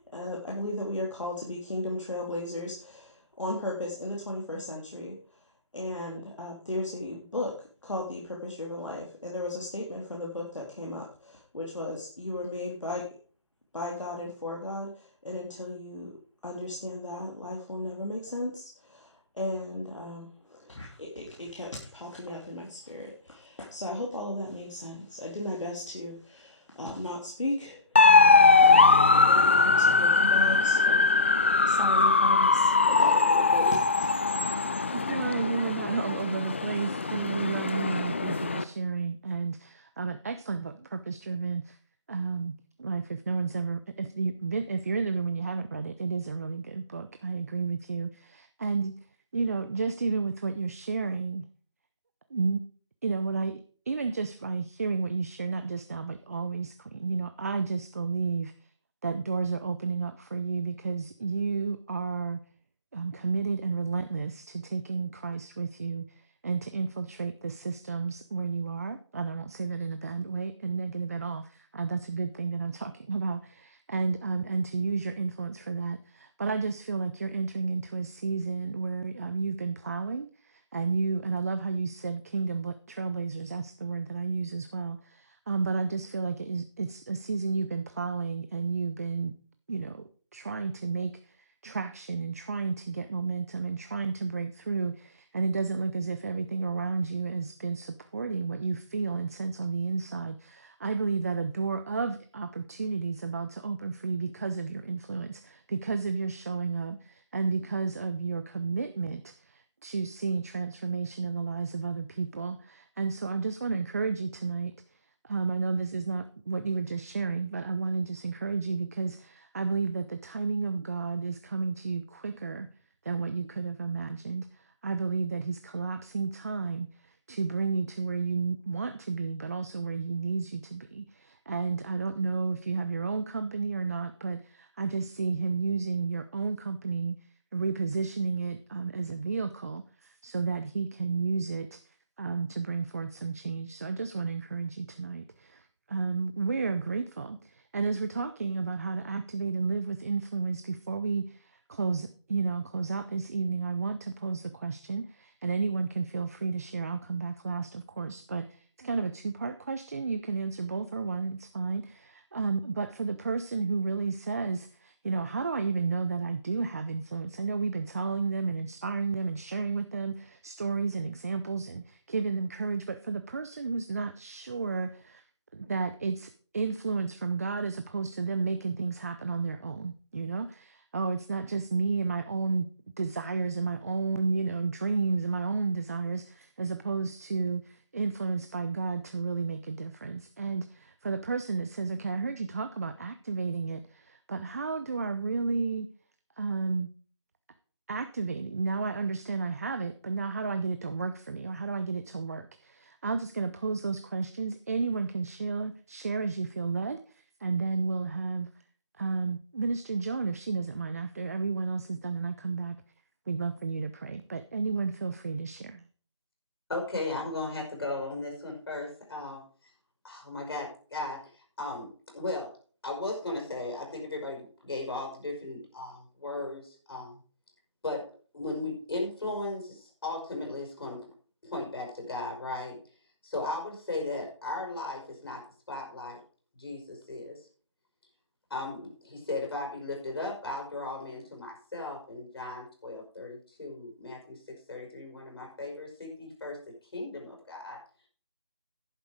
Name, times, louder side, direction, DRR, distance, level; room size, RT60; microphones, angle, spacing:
voice 1, 0.1-5.4 5.7-13.1 13.7-16.1 16.4-28.3 28.6-31.1 31.6-34.1, left 1 dB, 80° left, -2 dB, 3.0 m, -35 dB
sound 1, 28.0-38.6, left 4 dB, 25° left, 0.4 m, -21 dB
voice 2, 34.9-41.8 42.1-48.9 49.3-51.5 52.3-52.6 53.0-58.5 59.0-62.4 62.9-89.3 89.7-90.0 90.3-114.7 115.2-122.7 123.0-137.2 137.5-141.8 142.2-175.2 175.5-182.7 183.0-195.9 196.4-196.9 197.9-208.5 209.0-212.8 213.3-215.8, right 4 dB, 30° right, 11 dB, 0.6 m, -32 dB
voice 3, 216.7-219.5 220.0-222.5 222.8-227.2 227.8-228.1 228.3-231.1 231.4-232.8 233.2-236.2 236.6-237.4 238.5-244.4 244.7-247.8, left 2 dB, 55° left, 1 dB, 5.3 m, -36 dB
11.0 x 8.6 x 4.9 m, 0.41 s
figure-of-eight pair, 160°, 15 cm